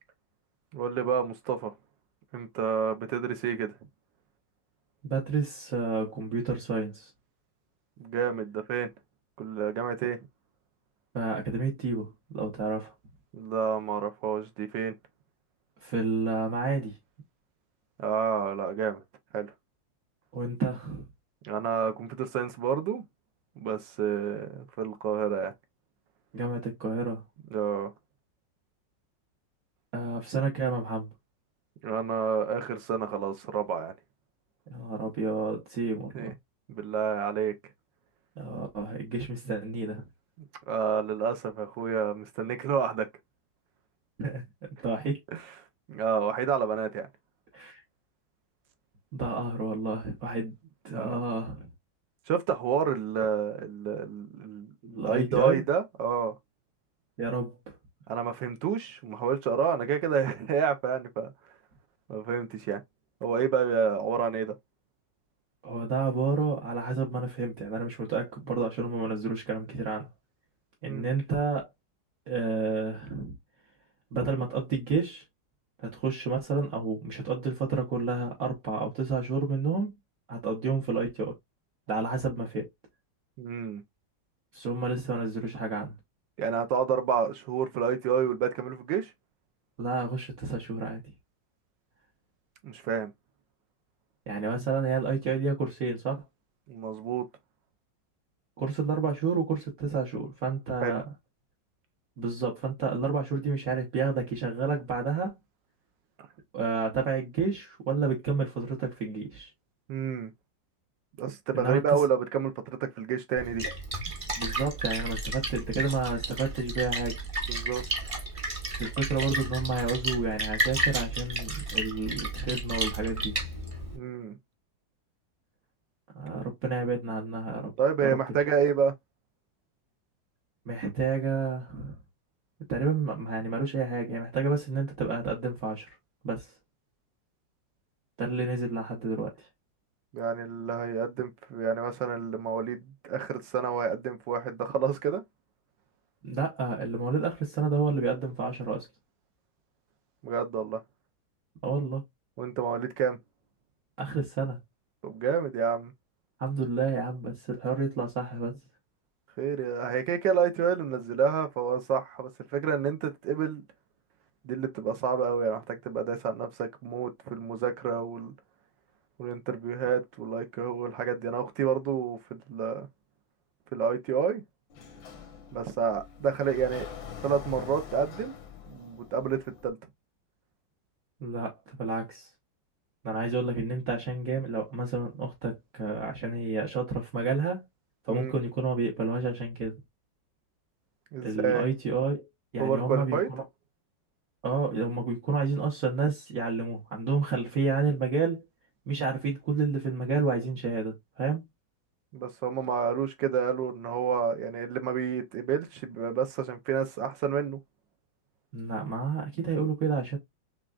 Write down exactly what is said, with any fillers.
قول لي بقى مصطفى، انت بتدرس ايه كده؟ بدرس كمبيوتر ساينس جامد. ده فين؟ كل جامعة ايه؟ في أكاديمية تيبو لو تعرفها. لا ما اعرفهاش، دي فين؟ في المعادي. اه لا جامد حلو. وانت؟ انا كمبيوتر ساينس برضو، بس آه، في القاهرة يعني. جامعة القاهرة. اه. آه، في سنة كام يا محمد؟ انا اخر سنة خلاص، رابعة يعني. يا نهار أبيض سيم والله. ايه بالله عليك. آه، الجيش مستنينا. آه للأسف يا اخويا، مستنيك لوحدك. انت وحيد. اه وحيد على بنات يعني. ده قهر والله واحد. اه اه. شفت حوار ال ال ال الاي الاي تي تي اي اي. ده؟ اه. يا رب. انا ما فهمتوش وما حاولتش اقراه، انا كده كده يعرف يعني، فما فهمتش يعني. هو ايه بقى؟ عبارة عن ايه ده؟ هو ده عبارة على حسب ما أنا فهمت، يعني أنا مش متأكد برضه عشان هما ما نزلوش كلام كتير عنه. إن مم. أنت آه بدل ما تقضي الجيش هتخش مثلا، او مش هتقضي الفترة كلها اربع او تسع شهور منهم هتقضيهم في الاي تي اي. ده على حسب ما فات. مم. بس هما لسه ما نزلوش حاجة عنه. يعني هتقعد اربع شهور في الاي تي اي والباقي تكملوا في الجيش؟ لا، هخش التسع شهور عادي. مش فاهم. يعني مثلا هي الاي تي اي ليها كورسين صح؟ مظبوط. كورس الاربع شهور وكورس التسع شهور، فانت حلو. بالظبط. فانت الاربع شهور دي مش عارف بياخدك يشغلك بعدها آه، تبع الجيش ولا بتكمل فترتك في الجيش. امم. بس تبقى انما غريبة أوي التس لو بتكمل فترتك في الجيش تاني دي. بالظبط، يعني انا ما استفدت، انت كده ما استفدتش بيها حاجة. بالظبط. الفكرة برضو إن هم هيعوزوا، يعني هذاكر عشان الخدمة والحاجات دي. امم. آه، ربنا يبعدنا عنها يا رب. طيب يا هي رب محتاجة ايه تخلص. بقى؟ محتاجة تقريبا م- يعني مالوش أي حاجة، هي محتاجة بس إن أنت تبقى هتقدم في عشرة بس. ده اللي نزل لحد دلوقتي. يعني اللي هيقدم في، يعني مثلا اللي مواليد آخر السنة وهيقدم في واحد، ده خلاص كده؟ لأ، اللي مواليد آخر السنة ده هو اللي بيقدم في عشرة أصلا. بجد والله؟ اه والله. وانت مواليد كام؟ آخر السنة. طب جامد يا عم. الحمد لله يا عم، بس الحوار يطلع صح بس. خير يا- هي كده كده الاي تي اللي منزلاها فهو صح، بس الفكرة ان انت تتقبل دي اللي بتبقى صعبة اوي يعني، محتاج تبقى دايس على نفسك موت في المذاكرة وال... والانترفيوهات واللايك والحاجات دي. انا اختي برضو في ال في الاي تي اي، بس دخلت يعني ثلاث مرات تقدم واتقبلت في التالتة. لا ده بالعكس. ده أنا عايز أقول لك إن أنت عشان جامد، لو مثلا أختك آه، عشان هي شاطرة في مجالها فممكن امم. يكونوا ما بيقبلوهاش عشان كده. ازاي؟ الاي تي اي يعني اوفر هما كواليفايد. بيكونوا اه هما بيكونوا عايزين اصلا ناس يعلموه عندهم خلفية عن المجال، مش عارفين كل اللي في المجال وعايزين شهادة، فاهم. بس هما ما قالوش كده، قالوا ان هو يعني اللي ما بيتقبلش بيبقى بس عشان في ناس احسن منه. لا، ما اكيد هيقولوا كده عشان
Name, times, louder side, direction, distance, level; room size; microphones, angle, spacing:
voice 1, 0.7-1.7 2.3-3.7 8.0-8.9 9.4-10.2 13.3-14.9 18.0-19.0 19.3-19.5 21.4-23.0 23.6-25.5 27.5-27.9 31.8-33.9 36.2-36.3 36.7-37.5 40.7-43.1 45.9-47.1 50.9-51.2 52.3-56.3 58.1-61.3 62.1-62.8 63.2-64.5 70.9-71.1 83.4-83.8 86.4-89.1 92.6-93.1 96.7-97.2 100.8-101.0 109.9-110.3 111.2-113.6 117.5-117.8 123.9-124.4 127.8-128.9 140.1-145.2 150.2-150.8 152.4-153.2 155.0-155.9 159.4-163.6 164.4-168.3 169.2-172.9 173.7-174.4 175.5-176.9 177.2-178.3 178.7-179.8 188.1-188.3 191.1-191.6 192.6-193.3 202.1-207.6, right 7 dB, 75° right, 1.3 m, -29 dB
voice 2, 5.0-7.1 11.1-12.9 15.8-17.0 20.3-21.0 26.3-27.2 29.9-31.1 34.7-36.3 38.4-40.0 44.2-45.2 47.5-47.8 49.1-50.5 50.8-51.7 54.8-55.6 57.2-57.7 65.6-70.1 70.8-71.7 72.3-73.3 74.1-75.2 75.8-79.9 80.3-81.3 81.9-82.7 84.5-85.9 89.8-91.0 94.3-96.2 98.6-101.0 102.2-105.4 106.5-109.5 111.5-112.0 114.4-117.2 118.8-123.4 126.1-127.7 128.0-128.1 130.7-132.0 132.7-135.9 136.2-136.5 138.2-139.5 146.2-148.9 151.6-152.0 154.0-154.6 156.4-158.6 181.2-182.3 183.0-187.6 188.0-189.8 191.2-192.3 192.5-193.4 194.4-198.4 198.9-201.4 208.5-210.2, right 4 dB, 55° right, 1.2 m, -30 dB
Splash splatter, 113.4-124.0, right 1 dB, 25° right, 0.8 m, -32 dB
Sliding door, 174.7-179.7, left 7 dB, 80° left, 1.6 m, -44 dB
6.0 x 2.3 x 2.3 m
omnidirectional pair, 2.1 m